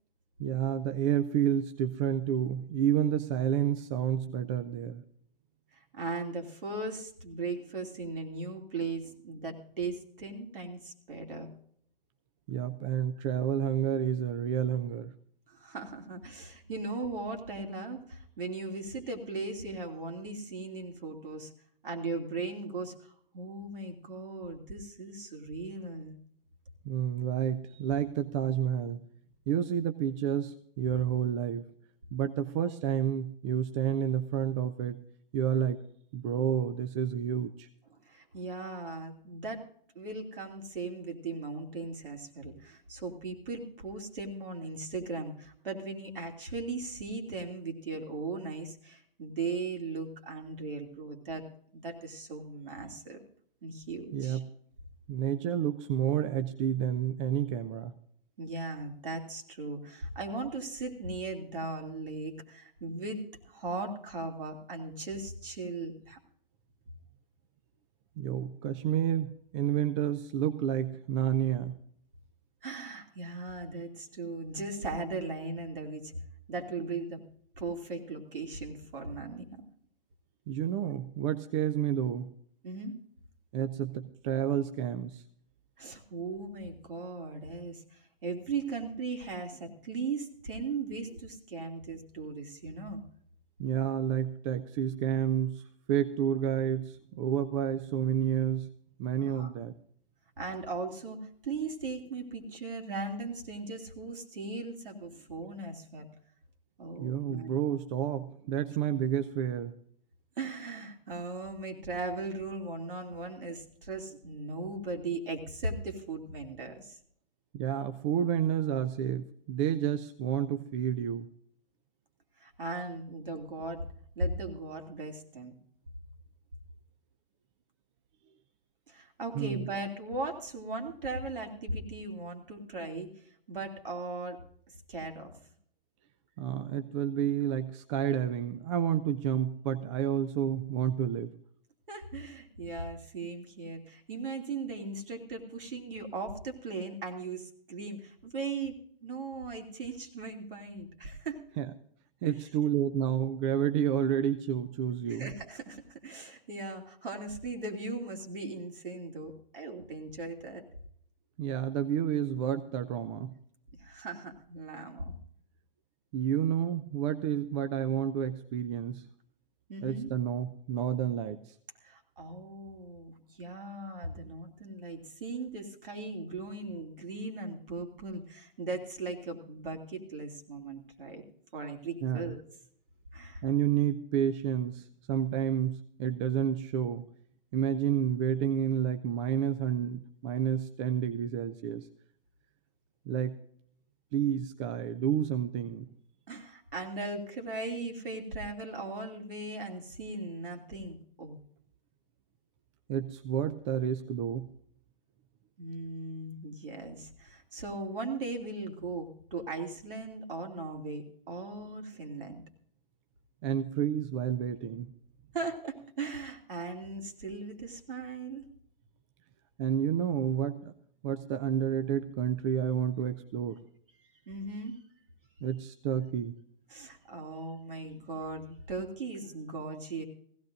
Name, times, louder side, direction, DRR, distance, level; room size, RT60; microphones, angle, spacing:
voice 1, 0.4-5.0 12.5-15.1 26.8-29.0 29.5-31.7 32.1-35.0 35.3-35.8 36.1-37.7 54.1-54.5 55.1-57.9 68.2-71.8 80.5-82.3 83.5-85.2 93.6-95.6 95.9-98.7 99.0-99.7 107.0-109.7 117.5-121.3 129.3-129.7 136.4-141.3 151.6-151.7 152.2-155.3 161.4-163.4 166.1-169.0 169.8-171.5 182.0-182.3 183.4-187.0 187.5-191.9 193.1-193.4 194.1-195.9 202.9-204.5 213.4-214.9 219.6-220.7 221.0-223.6 225.4-226.3, right 10 dB, 30° right, 9 dB, 0.6 m, -30 dB
voice 2, 5.7-11.5 15.5-21.5 21.8-26.2 38.0-39.6 39.9-51.4 51.7-53.2 53.6-54.4 58.4-63.2 63.5-66.2 72.6-76.1 76.5-77.2 77.6-79.6 82.6-82.9 85.8-93.0 99.2-99.5 100.4-106.1 106.8-107.5 110.4-117.0 122.4-123.9 124.2-125.5 128.9-134.4 134.9-135.3 141.9-148.7 149.0-151.4 152.2-152.4 155.1-160.6 163.8-165.1 169.7-170.1 171.8-181.2 181.5-182.4 183.1-183.4 196.3-201.4 205.6-212.4 215.3-218.4 224.3-224.8 226.7-230.0, right 3 dB, 65° right, 3 dB, 2.8 m, -38 dB
20.0 x 16.0 x 2.5 m, 0.63 s
figure-of-eight pair, 120°, 29 cm